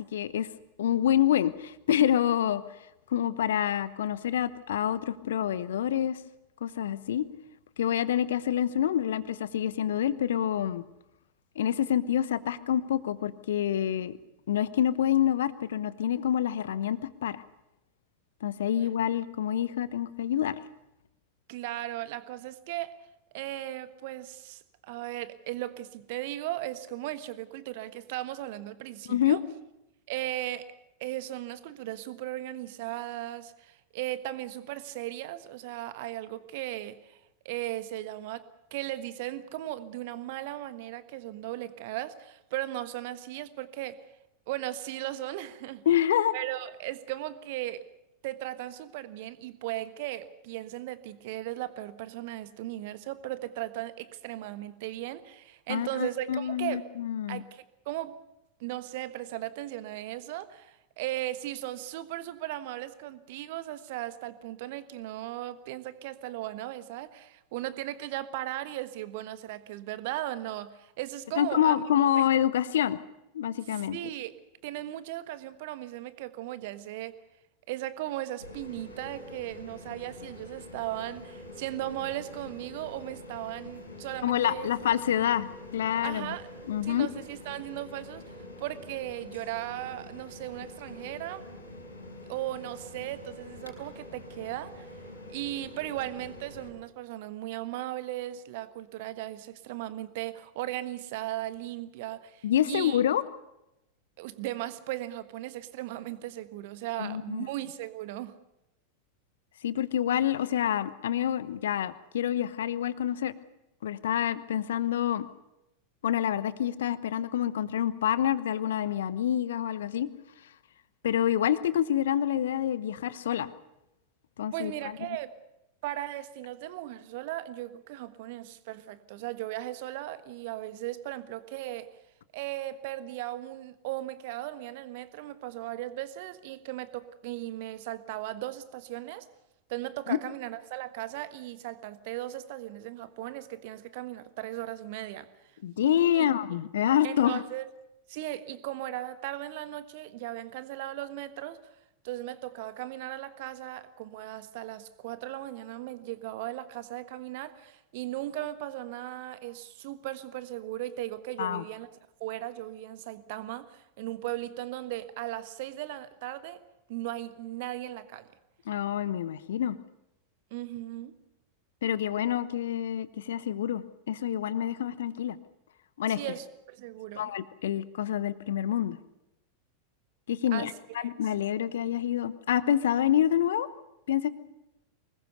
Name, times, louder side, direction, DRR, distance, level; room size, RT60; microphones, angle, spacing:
voice 1, 0.1-0.5 0.8-2.6 3.1-6.2 6.6-7.3 7.8-10.8 11.6-14.2 14.5-17.4 18.4-20.6 29.0-29.4 45.9-46.3 55.7-57.4 71.4-73.0 73.3-74.0 84.2-86.3 86.7-87.1 102.4-103.2 107.0-107.4 109.6-113.3 113.8-115.2 116.0-120.1 121.0-123.5 124.4-125.0 140.1-140.2 145.6-147.4 161.4-161.6 168.7-169.8 171.8-175.4 176.0-176.2 177.1-179.0 180.3-183.7 184.1-184.3, left 10 dB, 60° left, 17 dB, 1.0 m, -27 dB
voice 2, 21.5-23.0 23.3-29.4 30.1-30.7 31.0-37.2 37.4-44.0 44.5-45.8 46.3-47.8 48.2-56.8 57.3-58.2 58.6-71.8 73.7-74.3 74.6-77.1 77.7-84.7 86.0-86.5 86.8-91.4 92.3-94.9 95.3-103.0 104.2-108.3 124.5-125.4 125.8-131.9 132.3-139.3 139.7-145.3 146.1-146.3 147.0-147.7 148.1-151.6 152.0-161.9 162.2-166.6 166.9-168.3 170.5-171.1 176.1-177.3 180.5-180.7 181.0-181.1, right 15 dB, 50° right, 13 dB, 1.4 m, -37 dB
sound 1, 78.4-96.7, left 1 dB, 80° left, 5.0 m, -46 dB
24.5 x 20.5 x 6.8 m, 0.90 s
figure-of-eight pair, 90°, 0 cm